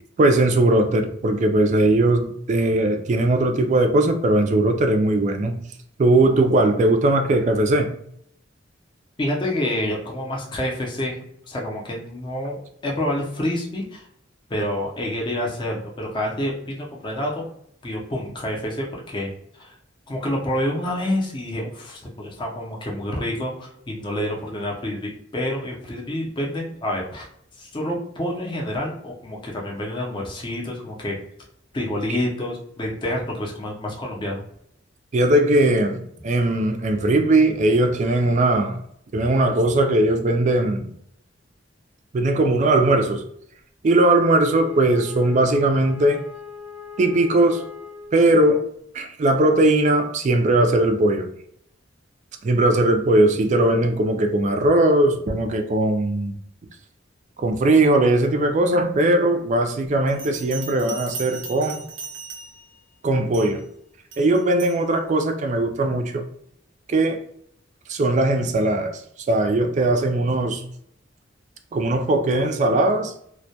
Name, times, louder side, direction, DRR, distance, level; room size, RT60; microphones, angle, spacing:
voice 1, 0.2-5.6 6.0-7.9 35.1-38.8 39.1-40.9 42.1-43.2 43.8-46.2 47.0-47.7 48.1-48.7 48.9-51.3 52.4-56.4 57.4-61.8 63.0-63.6 64.2-66.3 66.9-67.2 67.9-69.0 69.3-70.6 71.7-73.1, right 2 dB, 40° right, 5 dB, 0.3 m, -19 dB
voice 2, 9.2-11.2 11.5-14.1 14.5-17.4 17.8-19.7 20.1-27.3 27.6-31.2 31.7-34.4, left 1 dB, 25° left, -2 dB, 0.5 m, -28 dB
Wind instrument woodwind instrument, 44.2-48.5, left 4 dB, 80° left, 0.6 m, -39 dB
Bell, 60.1-62.8 63.3-63.6 64.1-64.8, right 4 dB, 85° right, 0.6 m, -37 dB
2.1 x 2.1 x 2.7 m, 0.70 s
head